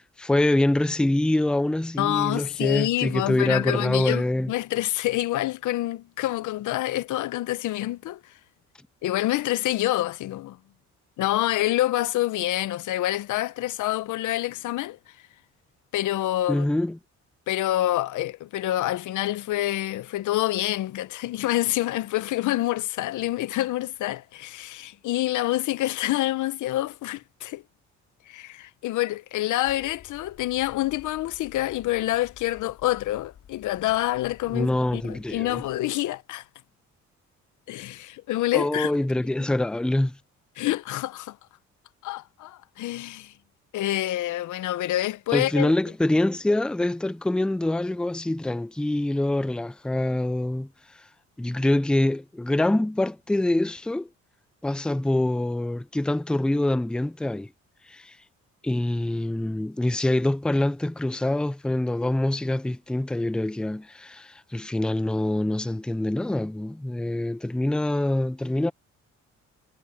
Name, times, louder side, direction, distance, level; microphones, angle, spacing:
voice 1, 0.2-4.5 16.5-17.0 34.5-35.6 38.5-40.2 45.3-50.7 51.4-54.1 54.6-57.5 57.9-58.2 58.6-68.7, left 1 dB, 5° left, 0.5 m, -25 dB
voice 2, 2.0-4.2 4.5-8.2 9.0-10.6 11.2-15.0 15.9-16.7 17.5-27.6 28.3-36.4 37.7-38.9 40.6-41.4 42.0-43.3 43.7-45.7, left 15 dB, 80° left, 0.9 m, -27 dB
sound 1, 29.6-35.8, left 9 dB, 65° left, 4.8 m, -51 dB
cardioid pair, 90°, 30 cm